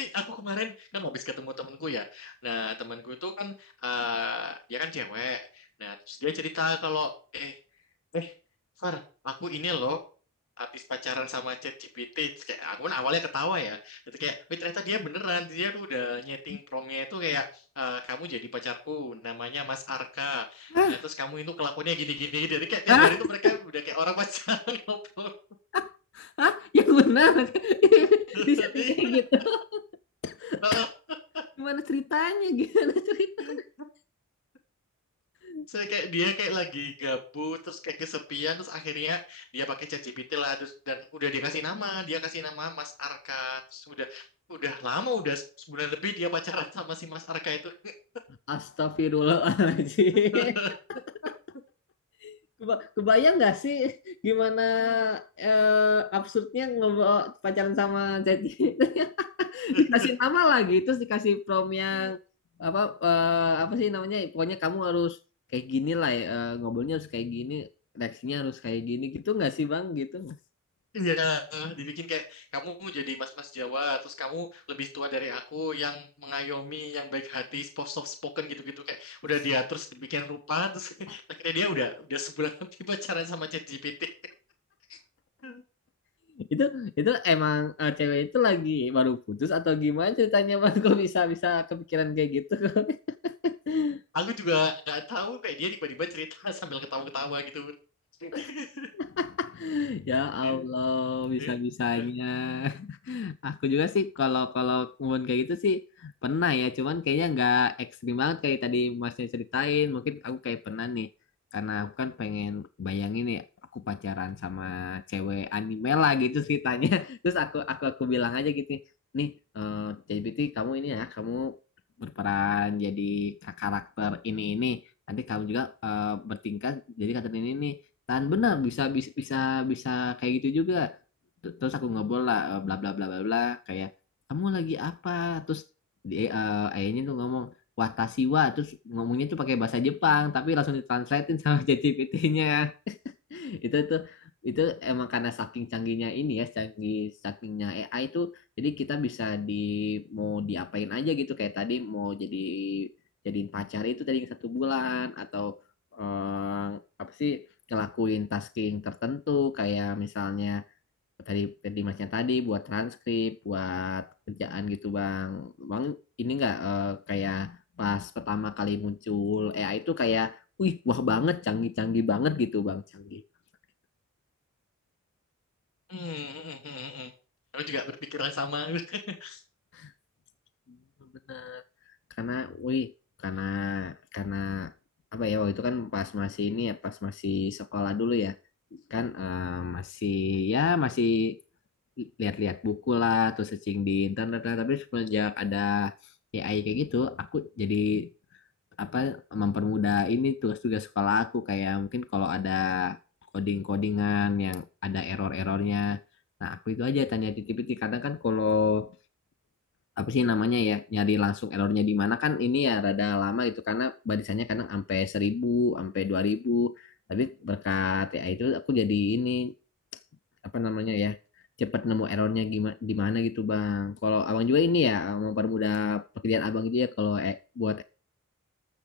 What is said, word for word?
Aku kemarin kan habis ketemu temenku ya. Nah, temenku itu kan uh, dia kan cewek. Nah, terus dia cerita kalau eh eh Far, aku ini loh habis pacaran sama ChatGPT. Terus kayak aku kan awalnya ketawa ya. Itu kayak, "Wih, ternyata dia beneran. Dia tuh udah nyeting promnya itu kayak uh, kamu jadi pacarku, namanya Mas Arka. Nah, terus kamu itu kelakuannya gini-gini." Jadi kayak tiap hari itu mereka udah kayak orang pacaran ngobrol. Hah? Yang benar? Bisa kayak gitu? Gimana ceritanya? Gimana ceritanya? Saya kayak dia kayak lagi gabut terus kayak kesepian terus akhirnya dia pakai ChatGPT lah terus, dan udah dia kasih nama dia kasih nama Mas Arka. Sudah udah lama udah sebulan lebih dia pacaran sama si Mas Arka itu. Astagfirullahaladzim. Kebayang nggak sih gimana eh, absurdnya ngobrol pacaran sama ChatGPT? Dikasih nama lagi terus dikasih prompt yang apa eh, apa sih namanya, pokoknya kamu harus kayak gini lah ya, uh, ngobrolnya harus kayak gini, reaksinya harus kayak gini gitu nggak sih Bang? Gitu Mas? Iya, uh, dibikin kayak kamu jadi mas-mas Jawa, terus kamu lebih tua dari aku, yang mengayomi, yang baik hati, soft spoken gitu-gitu, kayak udah dia terus dibikin rupa, terus akhirnya dia udah udah sebulan lebih pacaran sama ChatGPT. itu itu emang uh, cewek itu lagi baru putus atau gimana ceritanya Bang? Kok bisa bisa kepikiran kayak gitu? Aku juga nggak tahu, kayak dia tiba-tiba cerita sambil ketawa-ketawa gitu. Ya Allah, bisa-bisanya. Aku juga sih kalau kalau ngomong kayak gitu sih pernah ya, cuman kayaknya nggak ekstrim banget kayak tadi Masnya ceritain. Mungkin aku kayak pernah nih, karena aku kan pengen bayangin nih aku pacaran sama cewek anime lah gitu ceritanya. Terus aku aku aku bilang aja gitu, nih uh, ChatGPT kamu ini ya, kamu berperan jadi karakter ini ini, nanti kamu juga uh, bertingkat jadi karakter ini nih. Dan benar bisa bisa bisa bisa kayak gitu juga. Terus aku ngobrol lah bla bla bla bla bla kayak kamu lagi apa, terus dia uh, ayahnya tuh ngomong watashi wa, terus ngomongnya tuh pakai bahasa Jepang tapi langsung ditranslatein sama ChatGPT-nya. itu tuh itu emang karena saking canggihnya ini ya, canggih sakingnya A I itu, jadi kita bisa di mau diapain aja gitu, kayak tadi mau jadi jadiin pacar itu tadi satu bulan, atau um, apa sih ngelakuin tasking tertentu kayak misalnya tadi tadi masnya tadi buat transkrip, buat kerjaan gitu Bang. Bang ini enggak uh, kayak pas pertama kali muncul A I itu kayak wih wah banget, canggih-canggih banget gitu Bang, canggih. Hmm, hmm, hmm. Aku juga berpikiran sama. Benar. Karena, wih, karena, karena apa ya? Waktu itu kan pas masih ini ya, pas masih sekolah dulu ya, kan uh, masih ya masih lihat-lihat buku lah, terus searching di internet lah. Tapi semenjak ada A I kayak gitu, aku jadi apa mempermudah ini tugas-tugas sekolah aku, kayak mungkin kalau ada coding-codingan yang ada error-errornya, nah aku itu aja tanya di T P T. Kadang kan kalau apa sih namanya ya, nyari langsung errornya di mana kan ini ya rada lama gitu, karena barisannya kadang sampai seribu, sampai dua ribu. Tapi berkat A I itu aku jadi ini apa namanya ya, cepet nemu errornya gimana di mana gitu Bang. Kalau Abang juga ini ya mempermudah pekerjaan Abang gitu ya kalau eh, buat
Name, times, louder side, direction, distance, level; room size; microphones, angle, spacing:
voice 1, 0.0-7.6 8.1-8.3 8.8-10.0 10.6-23.6 23.8-25.3 28.3-29.2 30.6-30.9 33.4-33.6 35.7-45.4 45.7-47.9 50.3-50.7 54.8-55.0 59.7-59.8 61.9-62.1 70.9-84.1 84.9-85.0 85.4-85.6 94.1-97.7 98.2-98.9 100.4-100.6 101.4-101.6 101.9-102.0 175.9-177.1 177.5-179.4, left 4 dB, 90° left, 1.3 m, -32 dB
voice 2, 25.7-29.8 30.2-30.8 31.6-33.6 35.4-35.7 48.5-50.5 50.9-51.0 51.3-51.4 52.2-62.2 62.6-65.2 65.5-67.7 68.0-70.4 86.4-94.0 98.3-98.5 99.0-111.1 111.5-113.4 113.7-118.8 119.1-121.6 122.0-124.8 125.1-127.8 128.1-131.0 131.4-133.9 134.3-135.6 136.0-137.5 137.8-143.0 143.3-148.3 148.6-152.9 153.3-155.6 155.9-157.4 157.7-160.6 161.3-173.2 179.7-179.9 181.3-181.6 182.2-182.9 183.2-184.7 185.1-188.4 188.9-191.4 192.0-195.9 196.3-198.1 198.8-203.0 203.3-206.0 206.4-208.9 210.0-219.5 220.5-221.2 221.6-227.8, left 5 dB, 60° left, 0.4 m, -27 dB
13.0 x 7.1 x 5.0 m
head